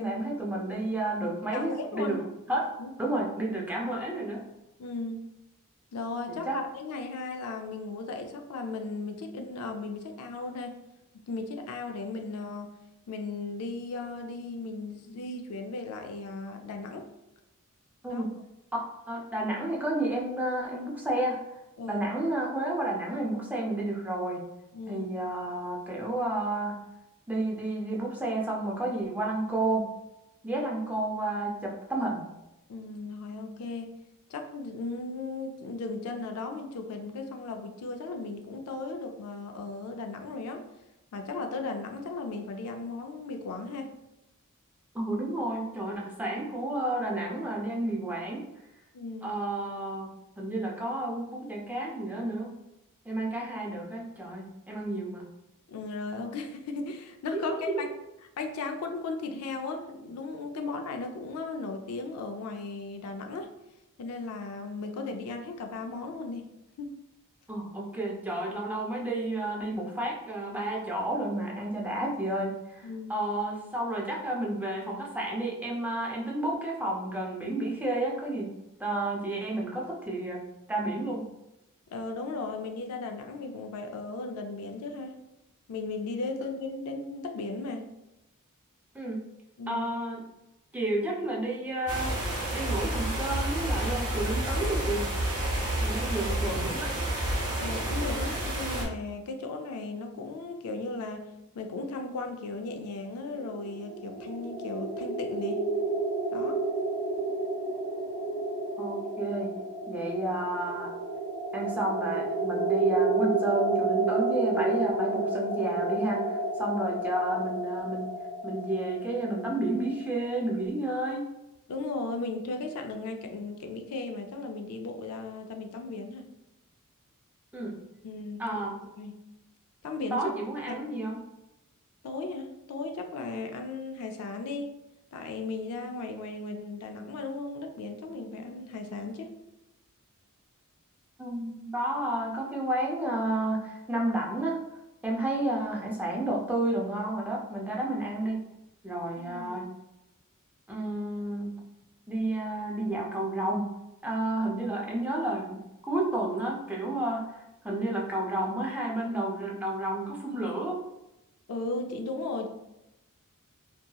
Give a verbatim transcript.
Là em thấy tụi mình đi được mấy đi được hết, đúng rồi, đi được cả Huế rồi nữa. Ừ. Rồi chắc, chắc là cái ngày hai là mình ngủ dậy chắc là mình mình check in uh, mình check out luôn ha. Mình check out để mình uh, mình đi uh, đi mình di chuyển về lại uh, Đà Nẵng. Ừ. À, à, Đà Nẵng thì có gì em em book xe. Ừ. Đà Nẵng Huế qua Đà Nẵng thì book xe mình đi được rồi. Ừ. Thì uh, kiểu uh, đi đi đi book xe xong rồi có gì qua Lăng Cô, ghé Lăng Cô uh, chụp tấm hình. Ừ, rồi ok, chắc dừng chân ở đó mình chụp hình cái xong là buổi trưa chắc là mình cũng tới được ở Đà Nẵng rồi á. Mà chắc là tới Đà Nẵng chắc là mình phải đi ăn món mì Quảng ha. Ừ đúng rồi, trời, đặc sản của Đà Nẵng là đi ăn mì Quảng. Ừ. Ờ, hình như là có bún chả cá gì nữa nữa. Em ăn cả hai được á, trời, em ăn nhiều mà. Ừ, rồi ok. Nó có cái bánh bánh tráng quân quân thịt heo á, đúng, cái món này nó cũng nổi tiếng ở ngoài Đà Nẵng á, cho nên là mình có thể đi ăn hết cả ba món luôn đi. Ờ, ok, trời, lâu lâu mới đi đi một phát ba chỗ rồi mà ăn cho đã chị ơi. Ừ. Ờ, xong rồi chắc mình về phòng khách sạn đi, em em tính book cái phòng gần biển Mỹ Khê á, có gì uh, chị em mình có thích thì ra biển luôn. Ờ đúng rồi, mình đi ra Đà Nẵng mình cũng phải ở gần biển chứ ha. Mình mình đi đến đến, đến tận biển mà. Ừ. Ờ, chiều chắc là đi uh, đi ngủ Sầm Sơn với lại lên chùa Linh Tấn đi chị. Mình đi được rồi. Cái chỗ này nó cũng kiểu như là mình cũng tham quan kiểu nhẹ nhàng á, rồi kiểu thanh kiểu thanh tịnh đi đó. Ok, vậy uh, ăn xong là mình đi uh, Nguyên Sơn, chùa Linh Tấn với bãi bãi Bục Sơn Già đi ha. Xong rồi chờ mình uh, mình mình về cái mình tắm biển Mỹ Khê, mình nghỉ ngơi. Đúng rồi, mình thuê khách sạn ở ngay cạnh cạnh Mỹ Khê mà, chắc là mình đi bộ ra ra mình tắm biển ha. Ừ. Ừ. À. Tắm biển. Tối chị muốn ăn gì không? Tối hả? Tối chắc là ăn hải sản đi. Tại mình ra ngoài ngoài ngoài Đà Nẵng mà đúng không? Đất biển chắc mình phải ăn hải sản chứ. Ừ. Đó có cái quán uh, Năm Đảnh á, em thấy uh, hải sản đồ tươi đồ ngon rồi đó, mình ra đó mình ăn đi. Rồi uh, um, đi uh, đi dạo cầu Rồng. Uh, hình như là em nhớ là cuối tuần á, kiểu uh, hình như là cầu Rồng á, hai bên đầu đầu Rồng có phun lửa. Ừ chị đúng rồi,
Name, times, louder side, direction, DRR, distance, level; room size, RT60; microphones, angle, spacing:
voice 1, 0.0-2.2 2.5-2.7 3.0-4.5 6.3-6.6 18.0-18.3 19.1-21.4 21.9-24.4 24.9-26.8 27.3-29.9 30.4-32.2 44.9-48.4 49.2-50.1 50.4-52.6 53.1-55.3 57.3-57.4 57.7-57.8 67.5-80.4 80.7-81.3 88.9-89.2 89.7-90.2 90.7-92.2 92.5-95.1 95.8-96.9 108.8-109.5 109.9-110.9 111.5-118.1 118.4-121.2 127.5-127.8 128.4-128.8 130.1-131.2 141.2-144.6 145.0-148.4 148.8-149.7 150.7-151.6 152.1-153.8 154.0-155.6 155.9-157.2 157.6-160.8, right 1 dB, 5° right, -2 dB, 0.5 m, -31 dB
voice 2, 1.5-2.2 2.8-2.9 4.8-5.2 5.9-10.8 11.1-12.7 13.1-17.1 18.1-18.2 21.8-22.1 24.7-25.1 32.7-33.9 34.3-40.6 41.1-43.9 48.9-49.4 55.7-57.9 58.4-63.5 64.0-66.5 66.8-67.0 72.8-73.3 81.9-85.2 85.7-87.9 89.6-89.9 97.6-101.3 101.5-105.6 106.3-106.6 121.7-126.2 128.0-128.6 129.0-129.1 129.8-130.3 130.7-130.8 132.0-134.7 135.1-139.3 149.2-149.5 161.5-162.5, left 3 dB, 85° left, 4 dB, 0.4 m, -36 dB
sound 1, 91.9-98.8, right 1 dB, 70° right, 1.1 m, -30 dB
sound 2, 103.3-120.2, right 2 dB, 40° right, 1.1 m, -30 dB
2.8 x 2.7 x 2.3 m, 0.93 s
head